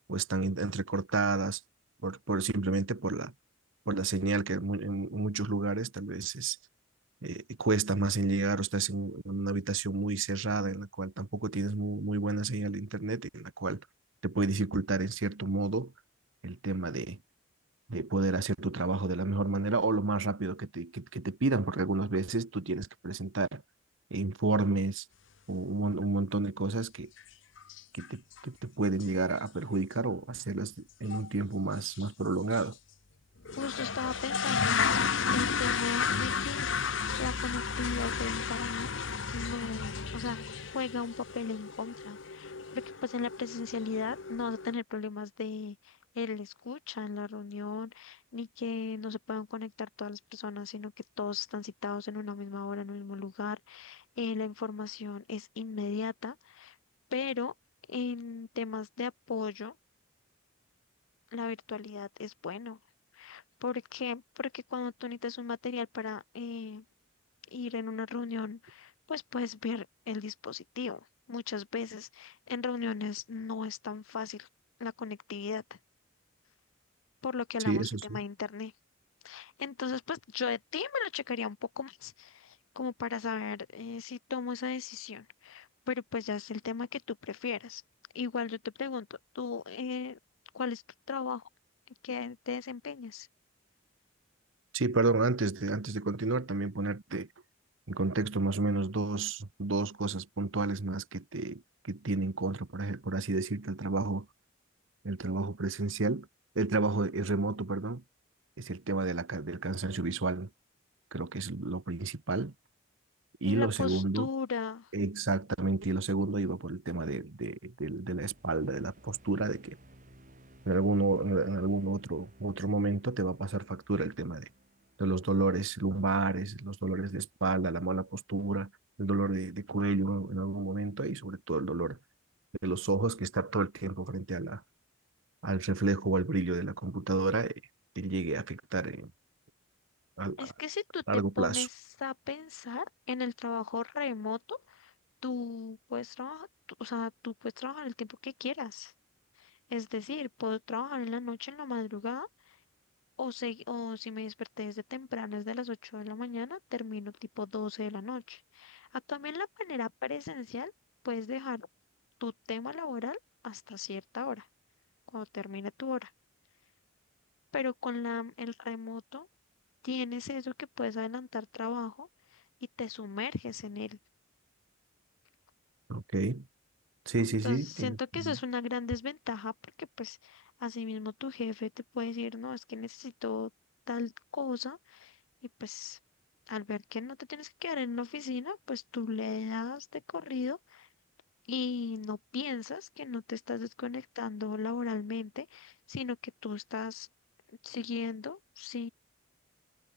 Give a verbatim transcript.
o están en- entrecortadas por, por simplemente por la, por la señal que mu- en muchos lugares tal vez es, eh, cuesta más en llegar o estás en, en una habitación muy cerrada en la cual tampoco tienes muy, muy buena señal de internet y en la cual te puede dificultar en cierto modo el tema de, de poder hacer tu trabajo de la mejor manera o lo más rápido que te, que, que te pidan, porque algunas veces tú tienes que presentar informes o un, mon- un montón de cosas que, que te, que te pueden llegar a, a perjudicar o hacerlas en un tiempo más, más prolongado. Justo estaba pensando en el tema de que la conectividad de internet no, o sea, juega un papel en contra, porque pues en la presencialidad no vas a tener problemas de el escucha en la reunión, ni que no se puedan conectar todas las personas, sino que todos están citados en una misma hora, en un mismo lugar. Eh, la información es inmediata, pero en temas de apoyo, la virtualidad es bueno. ¿Por qué? Porque cuando tú necesitas un material para eh, ir en una reunión, pues puedes ver el dispositivo. Muchas veces en reuniones no es tan fácil la conectividad, por lo que Sí, hablamos eso del tema sí. de internet. Entonces, pues yo de ti me lo checaría un poco más, como para saber eh, si tomo esa decisión. Pero pues ya es el tema que tú prefieras. Igual yo te pregunto, tú, eh, ¿cuál es tu trabajo? ¿En qué te desempeñas? Sí, perdón, antes de, antes de continuar, también ponerte en contexto más o menos dos, dos cosas puntuales más que te que tienen contra, por, ej- por así decirte, el trabajo, el trabajo presencial, el trabajo eh, remoto, perdón, es el tema de la, ca- del cansancio visual, creo que es lo principal. Y Y la lo segundo, postura. exactamente, y lo segundo iba por el tema de, de, de, de la espalda, de la postura, de que en alguno, en algún otro, otro momento te va a pasar factura el tema de, de los dolores lumbares, los dolores de espalda, la mala postura, el dolor de, de cuello en algún momento y sobre todo el dolor de los ojos que está todo el tiempo frente a la, al reflejo o al brillo de la computadora, eh, te llegue a afectar en- a, Es a que si tú te largo plazo. pones a pensar en el trabajo remoto, tú puedes trabajar, tú- o sea, tú puedes trabajar el tiempo que quieras. Es decir, puedo trabajar en la noche, en la madrugada, o, se- o si me desperté desde temprano, desde las ocho de la mañana, termino tipo doce de la noche. A también la manera presencial, puedes dejar tu tema laboral hasta cierta hora, cuando termine tu hora. Pero con la, el remoto tienes eso que puedes adelantar trabajo y te sumerges en él. Ok, sí, sí, Entonces, sí, tienes. siento que eso es una gran desventaja porque pues asimismo tu jefe te puede decir, no, es que necesito tal cosa y pues al ver que no te tienes que quedar en la oficina, pues tú le das de corrido y no piensas que no te estás desconectando laboralmente, sino que tú estás siguiendo, sí,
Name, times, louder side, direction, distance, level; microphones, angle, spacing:
voice 1, 0.1-1.6 2.0-3.3 3.9-6.6 7.2-13.8 14.2-15.9 16.4-17.2 17.9-23.6 24.1-25.0 25.5-27.1 27.9-30.7 31.0-32.8 77.6-78.2 94.7-97.3 97.9-104.3 105.0-106.3 106.5-108.0 108.6-110.5 111.1-112.5 113.4-114.3 114.9-119.8 120.7-124.5 125.0-128.7 129.0-132.0 132.6-134.6 135.4-137.6 138.0-139.1 140.2-140.5 141.1-141.7 175.9-176.5 177.1-178.4, right 3 dB, 75° right, 1.1 m, -31 dB
sound 1, 27.2-27.3 27.6-28.1 28.4-28.5 29.0-29.1 29.4-29.5 31.1-31.3 31.8-32.1 32.5-32.6 33.5-44.7, left 6 dB, 70° left, 1.1 m, -33 dB
voice 2, 33.6-38.9 39.3-50.9 51.2-56.7 57.1-57.5 57.9-59.7 61.3-62.8 63.2-66.8 67.5-74.5 74.8-75.6 77.2-78.7 79.2-87.8 88.1-89.1 89.3-90.2 90.5-90.8 91.1-91.4 92.0-93.3 113.5-114.9 140.4-141.7 142.0-144.9 145.2-146.5 146.8-148.9 149.7-152.3 153.2-160.7 161.0-161.7 162.2-163.2 163.4-164.5 165.1-166.1 167.5-169.3 169.8-172.1 172.8-174.0 177.4-179.5 179.8-183.5 183.9-185.1 185.6-186.0 186.5-190.9 191.5-197.1 197.6-198.9, left 5 dB, 85° left, 0.6 m, -36 dB
sound 2, 118.1-128.5, right 1 dB, 40° right, 6.3 m, -60 dB
head